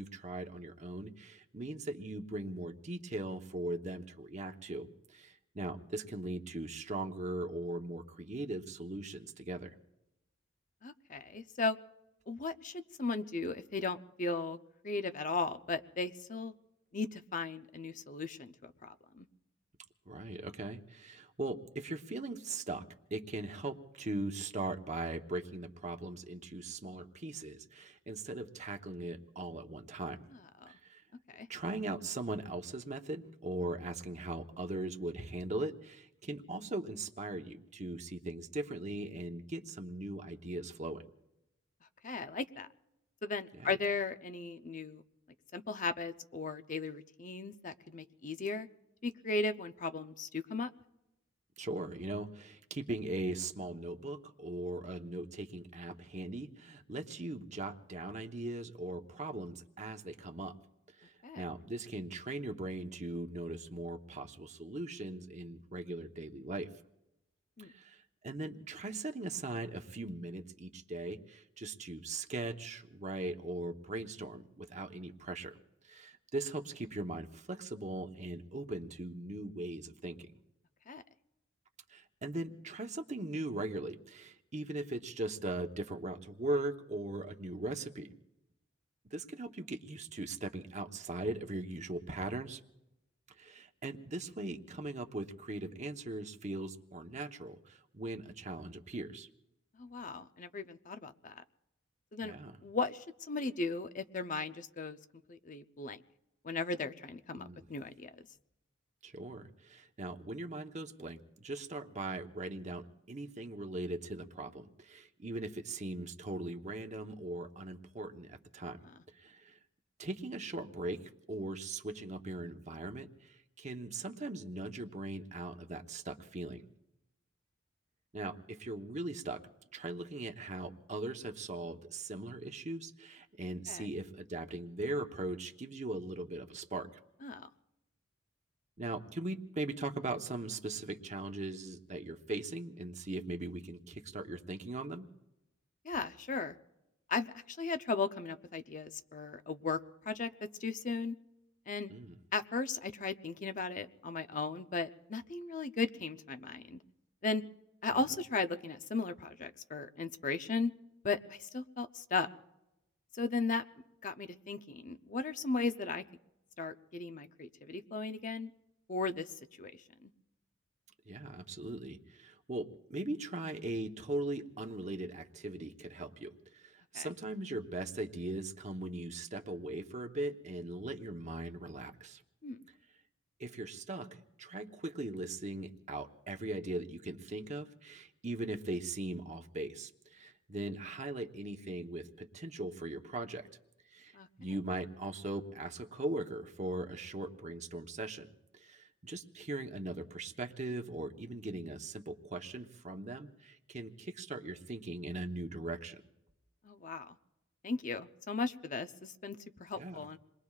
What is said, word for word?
you've tried on your own means that you bring more detail for them to react to. Now, this can lead to stronger or more creative solutions together. Okay. So, what should someone do if they don't feel creative at all, but they still need to find a new solution to a problem? Right. Okay. Well, if you're feeling stuck, it can help to start by breaking the problems into smaller pieces instead of tackling it all at one time. Oh, okay. Trying out someone else's method or asking how others would handle it can also inspire you to see things differently and get some new ideas flowing. Okay, I like that. So then, are Yeah. there any new, like simple habits or daily routines that could make it easier to be creative when problems do come up? Sure, you know, keeping a small notebook or a note taking app handy lets you jot down ideas or problems as they come up. Okay. Now, this can train your brain to notice more possible solutions in regular daily life. Hmm. And then try setting aside a few minutes each day just to sketch, write, or brainstorm without any pressure. This helps keep your mind flexible and open to new ways of thinking. Okay. And then try something new regularly, even if it's just a different route to work or a new recipe. This can help you get used to stepping outside of your usual patterns. And this way, coming up with creative answers feels more natural when a challenge appears. Oh, wow. I never even thought about that. So then, Yeah. what should somebody do if their mind just goes completely blank whenever they're trying to come up with new ideas? Sure. Now, when your mind goes blank, just start by writing down anything related to the problem, even if it seems totally random or unimportant at the time. Uh, Taking a short break or switching up your environment can sometimes nudge your brain out of that stuck feeling. Now, if you're really stuck, try looking at how others have solved similar issues and okay. see if adapting their approach gives you a little bit of a spark. Oh, Now, can we maybe talk about some specific challenges that you're facing and see if maybe we can kickstart your thinking on them? yeah, sure. I've actually had trouble coming up with ideas for a work project that's due soon. And Mm, at first, I tried thinking about it on my own, but nothing really good came to my mind. Then I okay. also tried looking at similar projects for inspiration, but I still felt stuck. So then that got me to thinking, what are some ways that I could start getting my creativity flowing again for this situation? Yeah, absolutely. Well, maybe try a totally unrelated activity could help you. Okay. Sometimes your best ideas come when you step away for a bit and let your mind relax. Hmm. If you're stuck, try quickly listing out every idea that you can think of, even if they seem off base. Then highlight anything with potential for your project. You Okay. might also ask a coworker for a short brainstorm session. Just hearing another perspective or even getting a simple question from them can kickstart your thinking in a new direction. Oh, wow. Thank you so much for this. This has been super Yeah. helpful.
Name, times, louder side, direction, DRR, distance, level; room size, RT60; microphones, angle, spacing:
voice 1, 0.0-9.7 20.1-22.8 23.1-30.2 30.7-31.0 31.5-41.0 43.6-43.8 51.6-60.6 61.0-66.7 67.6-75.6 75.8-80.2 81.9-88.1 89.1-92.6 93.4-99.3 102.2-102.6 107.3-107.7 109.0-118.8 119.2-119.6 120.0-121.0 121.3-126.6 128.1-129.4 129.7-136.9 138.8-145.1 151.9-152.2 171.1-182.2 183.4-193.5 193.9-198.3 198.5-206.0 209.8-210.1, right 2 dB, 40° right, 5 dB, 1.0 m, -40 dB
voice 2, 10.8-11.8 12.3-14.6 14.8-16.5 16.9-19.3 30.6-30.7 31.3-31.5 42.0-42.7 43.2-45.0 45.5-48.7 49.0-50.7 61.2-61.4 67.6-67.7 80.9-81.0 99.8-101.4 102.1-102.3 102.6-105.0 105.3-106.0 106.4-108.1 133.7-133.9 137.2-137.5 145.8-146.5 147.1-149.8 150.1-150.3 150.6-151.2 151.7-151.9 152.3-156.8 157.2-157.4 157.8-160.7 161.0-162.3 163.1-163.6 164.0-166.0 166.6-168.5 168.9-169.3 169.6-169.7 170.0-170.1 176.9-177.1 182.4-182.6 194.1-194.3 206.6-207.2 207.6-210.2, left 4 dB, 40° left, 10 dB, 0.7 m, -36 dB
28.0 x 21.0 x 2.4 m, 0.89 s
head